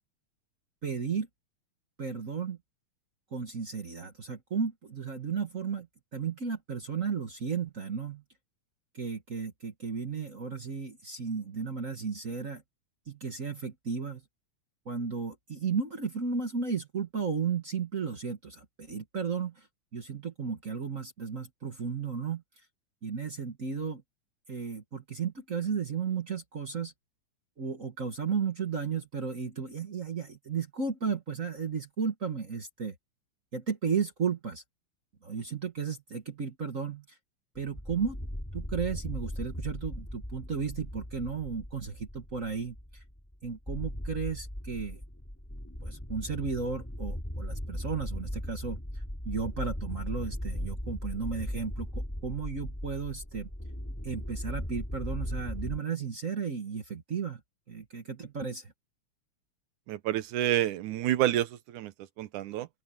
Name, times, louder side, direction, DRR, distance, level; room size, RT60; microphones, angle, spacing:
voice 1, 0.8-1.3 2.0-2.6 3.3-5.9 6.1-8.2 8.9-12.6 13.1-14.2 14.8-19.7 19.9-22.4 23.0-24.0 24.5-26.9 27.6-32.9 33.5-34.6 35.2-37.2 37.5-38.2 38.5-43.0 43.4-45.0 45.8-48.8 49.2-51.9 52.2-53.5 54.0-57.4 57.7-58.7, right 5 dB, 35° right, 1.3 m, -34 dB
sound 1, 37.6-55.8, equal, 5° left, 2.9 m, -38 dB
voice 2, 59.9-62.7, right 12 dB, 90° right, 2.5 m, -29 dB
open air
omnidirectional pair, 3.4 m